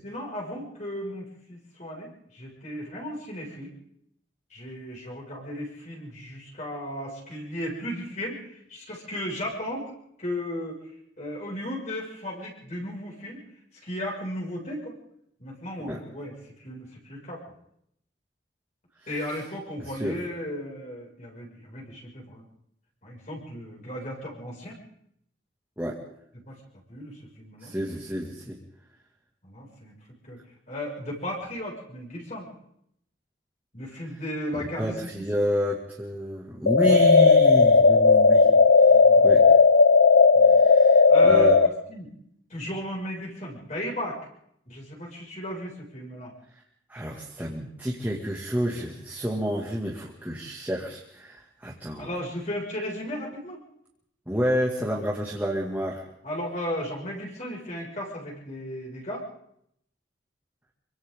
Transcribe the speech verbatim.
Sinon, avant que mon fils soit né, j'étais vraiment cinéphile. J'ai, je regardais les films jusqu'à ce qu'il n'y ait plus de films, jusqu'à ce que j'attende que euh, Hollywood fabrique de nouveaux films, ce qu'il y a comme nouveauté, quoi. Maintenant, ouais, ouais c'est plus, c'est plus le cas, quoi. Et à l'époque, on voyait, euh, il y avait, il y avait des chefs-d'œuvre. Hein. Par exemple, le Gladiateur ancien. Ouais. Je ne sais pas si tu as vu ce film-là. C'est, c'est, c'est. Voilà, c'est un truc. Euh, The Patriot, de Gibson. Le film de la guerre. Patriote. Euh... Oui, oui, oui. Euh, euh... aussi, toujours le Mel Gibson, Payback. Je ne sais pas si tu l'as vu ce film-là. Alors, ça me dit quelque chose, j'ai sûrement vu, mais il faut que je cherche. Attends. Alors, je te fais un petit résumé rapidement. Ouais, ça va me rafraîchir la mémoire. Alors, euh, genre, Mel Gibson, il fait un casse avec des, des gars.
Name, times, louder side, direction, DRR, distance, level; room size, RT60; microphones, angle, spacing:
voice 1, 0.0-3.7 4.5-9.8 10.2-10.8 11.2-13.4 13.7-14.9 15.4-17.5 19.1-22.5 23.0-24.8 26.3-26.6 26.9-27.7 29.4-29.9 30.2-30.4 30.7-32.5 33.7-35.1 36.9-37.0 38.5-39.4 40.3-40.6 41.1-42.1 42.5-44.2 44.7-46.3 52.0-53.6 56.2-59.3, equal, 40° left, -2 dB, 6.6 m, -35 dB
voice 2, 27.6-28.6 34.8-38.5 39.2-39.4 40.6-41.5 46.9-52.1 54.3-56.0, equal, 10° right, -3 dB, 2.4 m, -29 dB
sound 1, 36.7-41.7, left 4 dB, 75° left, 0.8 m, -16 dB
26.5 x 25.0 x 3.9 m, 0.72 s
head